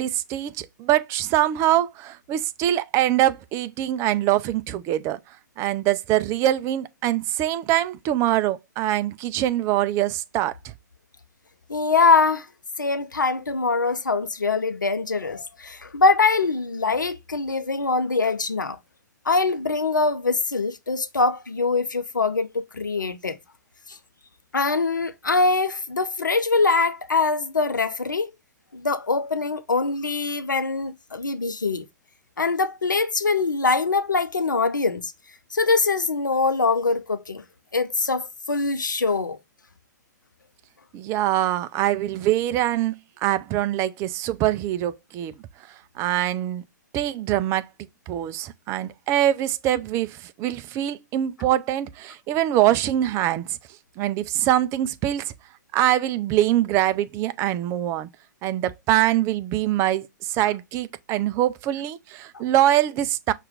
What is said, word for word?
stage, but somehow we still end up eating and laughing together. And that's the real win. And same time tomorrow, and kitchen warriors start. Yeah, same time tomorrow sounds really dangerous. But I like living on the edge now. I'll bring a whistle to stop you if you forget to creative. And I the fridge will act as the referee, the opening only when we behave. And the plates will line up like an audience. So this is no longer cooking. It's a full show. Yeah, I will wear an apron like a superhero cape and take dramatic pose. And every step we f- will feel important, even washing hands. And if something spills, I will blame gravity and move on. And the pan will be my sidekick and hopefully loyal this time.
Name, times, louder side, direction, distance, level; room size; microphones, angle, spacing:
voice 1, 0.0-5.2 5.6-10.6 40.9-43.0 43.2-45.3 46.0-46.6 46.9-47.7 48.1-53.6 54.0-55.3 55.7-58.1 58.4-63.3, right 13 dB, 30° right, 0.4 m, -23 dB
voice 2, 11.7-12.5 12.8-18.8 19.3-23.4 23.9-24.0 24.5-28.3 28.7-31.8 32.4-35.1 35.5-37.4 37.7-39.4 62.3-62.4, left 4 dB, 90° left, 0.7 m, -23 dB
5.8 x 2.5 x 3.5 m
figure-of-eight pair, 120°, 10 cm